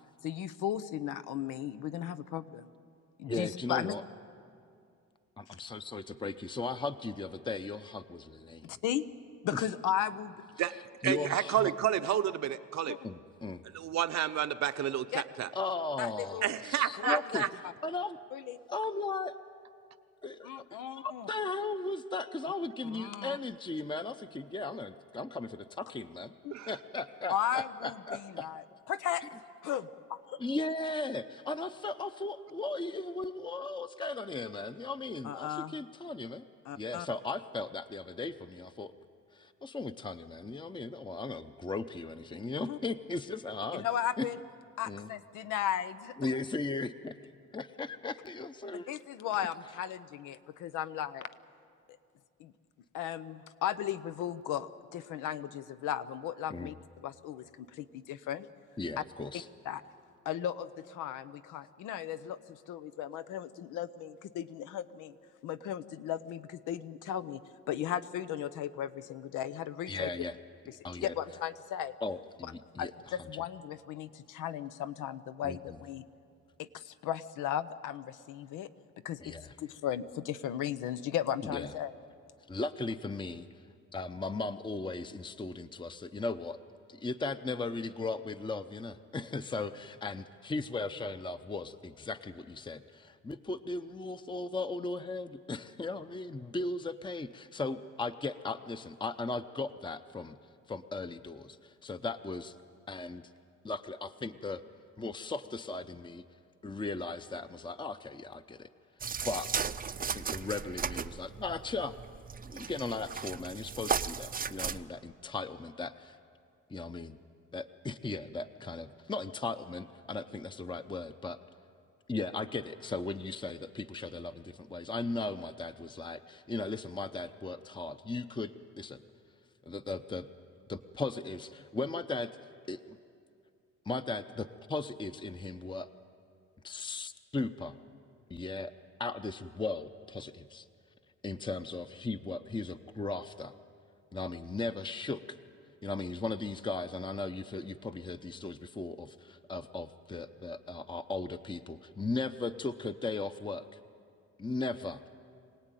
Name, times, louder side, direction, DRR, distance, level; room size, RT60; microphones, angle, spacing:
voice 1, 0.2-2.7 3.2-3.9 5.5-5.6 8.6-9.0 9.4-10.3 11.2-11.3 12.9-13.0 15.1-15.2 16.0-16.5 17.0-17.7 18.3-18.6 20.4-21.3 22.9-23.4 27.3-29.2 29.6-30.4 35.2-35.7 36.6-37.1 42.7-42.8 43.7-44.4 44.8-46.3 48.7-51.3 52.4-52.5 52.9-58.5 59.6-59.8 60.2-65.2 65.4-67.4 67.7-70.1 71.0-71.9 72.8-76.0 76.6-78.7 79.0-81.9, left 10 dB, 85° left, 14 dB, 0.8 m, -36 dB
voice 2, 3.2-4.0 5.4-8.7 9.5-9.6 11.0-11.7 13.0-13.7 15.5-17.4 17.8-18.2 18.7-19.4 20.2-20.6 20.9-26.3 26.7-28.5 30.4-36.4 36.7-38.9 39.3-43.9 44.2-44.3 44.9-45.1 46.2-47.2 47.5-48.9 56.5-56.7 58.8-59.5 69.9-70.4 70.8-71.1 72.0-72.9 75.4-75.8 79.2-79.5 81.5-81.7 82.5-83.5 83.9-86.6 86.9-100.4 100.7-102.5 102.9-103.3 103.6-104.6 105.0-106.2 106.6-108.7 109.2-109.5 110.1-111.9 112.4-116.2 116.7-117.2 117.5-121.4 122.1-129.0 129.7-130.3 130.7-132.4 132.7-133.0 133.9-135.9 136.6-137.8 138.3-138.7 139.0-140.7 141.2-143.5 144.1-145.2 145.8-153.8 154.4-155.0, left 3 dB, 15° left, 11 dB, 0.7 m, -37 dB
voice 3, 11.0-13.0 13.7-15.5 16.4-17.5, right 11 dB, 65° right, 12 dB, 0.9 m, -30 dB
sound 1, 109.0-114.8, right 6 dB, 30° right, 0.6 m, -36 dB
25.5 x 18.0 x 9.2 m, 2.4 s
cardioid pair, 90°, 30 cm